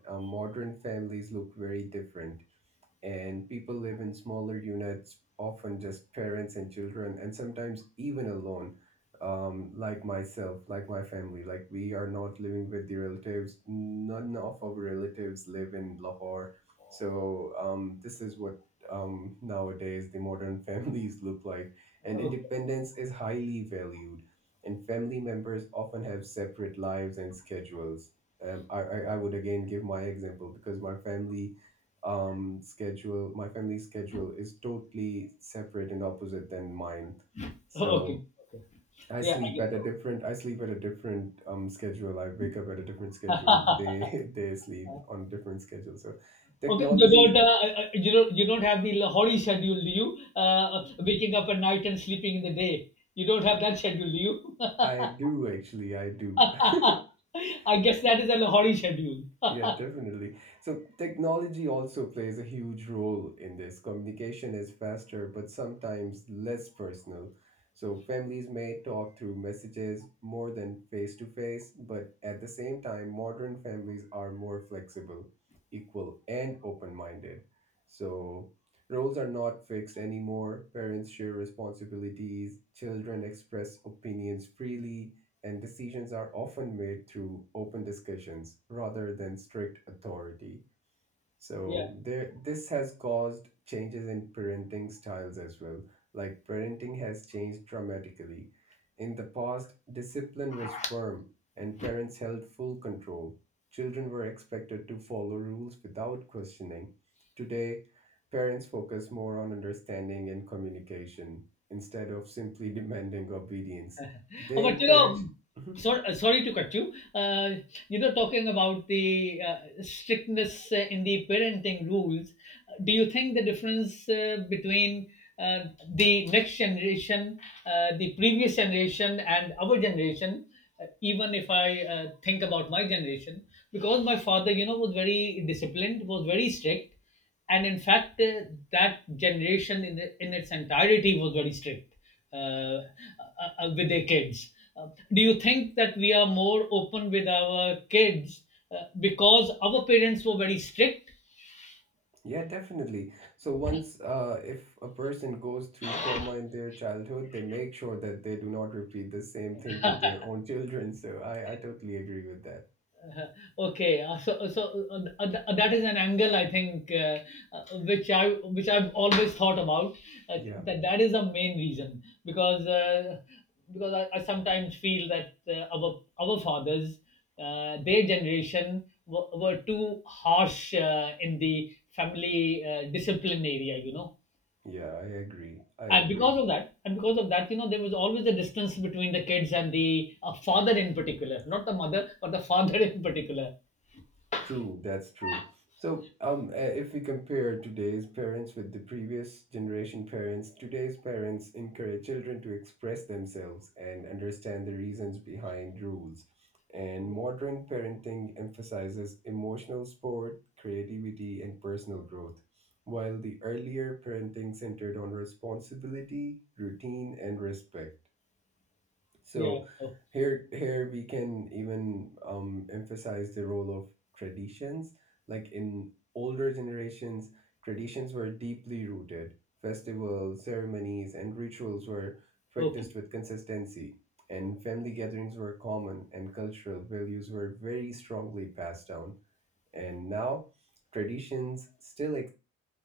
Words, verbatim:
Uh, modern families look very different, and people live in smaller units, often just parents and children, and sometimes even alone. Um, like myself, like my family, like we are not living with the relatives. None of our relatives live in Lahore, so um, this is what um, nowadays the modern families look like. And independence is highly valued, and family members often have separate lives and schedules. Um, I, I I would again give my example because my family um schedule my family schedule is totally separate and opposite than mine. Okay. So Okay. i Yeah, I sleep at a get different i sleep at a different um schedule. I wake up at a different schedule. they they sleep on different schedule. So Okay, you don't, technology. uh, uh, you don't, you don't have the Lahori schedule, do you? Uh, waking up at night and sleeping in the day. You don't have that schedule, do you? I do, actually, I do. I guess that is a Lahori schedule. Yeah, definitely. So technology also plays a huge role in this. Communication is faster, but sometimes less personal. So families may talk through messages more than face to face, but at the same time, modern families are more flexible, equal, and open minded. So roles are not fixed anymore. Parents share responsibilities, children express opinions freely, and decisions are often made through open discussions rather than strict authority. Yeah. So there, this has caused changes in parenting styles as well. Like parenting has changed dramatically. In the past, discipline was firm and parents held full control. Children were expected to follow rules without questioning. Today, parents focus more on understanding and communication instead of simply demanding obedience. They But you encourage. know, Mhm. sorry, sorry to cut you. Uh, you know, talking about the uh, strictness uh, in the parenting rules, do you think the difference uh, between uh, the next generation, uh, the previous generation, and our generation, uh, even if I uh, think about my generation, because my father, you know, was very disciplined, was very strict, and in fact, uh, that generation in, the, in its entirety was very strict uh, uh, uh, with their kids. Uh, do you think that we are more open with our kids uh, because our parents were very strict? Yeah, definitely. So once, uh, if a person goes through trauma in their childhood, they make sure that they do not repeat the same thing with their own children. So I, I totally agree with that. Uh, okay, uh, so so uh, uh, th- that is an angle I think uh, uh, which I which I've always thought about. Uh, Yeah. that that is the main reason because uh, because I, I sometimes feel that uh, our our fathers, uh, their generation were, were too harsh uh, in the family uh, discipline area. You know, Yeah, I agree. I and agree. because of that and because of that you know there was always a distance between the kids and the uh, father in particular, not the mother but the father in particular. True, that's true. So, um, uh, if we compare today's parents with the previous generation parents, today's parents encourage children to express themselves and understand the reasons behind rules. And modern parenting emphasizes emotional support, creativity, and personal growth, while the earlier parenting centered on responsibility, routine, and respect. Yeah. So So, here here we can even um, emphasize the role of traditions. Like in older generations, traditions were deeply rooted. Festivals, ceremonies, and rituals were okay. practiced with consistency, and family gatherings were common, and cultural values were very strongly passed down. And now traditions still exist,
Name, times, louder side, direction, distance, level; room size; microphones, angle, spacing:
voice 1, 0.0-2.3 3.0-5.0 5.4-8.7 9.2-16.5 16.9-18.5 18.8-24.2 24.6-28.0 28.4-31.5 32.0-37.1 37.7-38.2 39.1-47.3 53.4-53.6 54.8-57.0 57.5-57.9 59.5-67.3 67.8-75.2 75.7-77.4 77.9-78.5 78.9-85.1 85.4-89.7 90.0-90.6 91.4-95.8 96.1-98.4 99.0-101.2 101.6-103.3 103.7-106.9 107.4-107.8 108.3-111.4 111.7-113.9 114.4-115.2 115.6-115.8 152.2-162.6 170.4-170.6 184.6-186.3 194.4-195.4 195.8-206.2 206.7-212.3 212.9-217.9 219.3-223.9 224.1-224.9 225.3-227.3 227.6-229.3 229.6-232.2 232.5-233.9 234.3-239.1 239.7-240.4 240.9-242.3, right 2 dB, 20° right, 0.8 m, -36 dB
voice 2, 37.4-38.0 39.2-39.5 43.3-43.8 44.9-45.0 46.7-52.8 53.2-55.1 56.4-56.9 57.3-59.7 91.7-91.9 100.6-100.9 114.0-115.3 115.8-125.0 125.4-130.4 130.8-133.4 133.7-136.8 137.5-141.8 142.3-144.5 144.8-148.4 148.7-151.0 151.4-151.8 155.8-156.3 159.7-160.1 163.0-172.0 172.2-173.2 173.7-175.9 176.2-176.9 177.4-178.8 179.1-181.6 182.0-184.1 185.9-193.5 194.3-194.5 195.2-195.4 219.3-219.6 232.6-232.7, left 2 dB, 25° left, 0.6 m, -27 dB
2.2 x 2.1 x 3.2 m
cardioid pair, 90°, 30 cm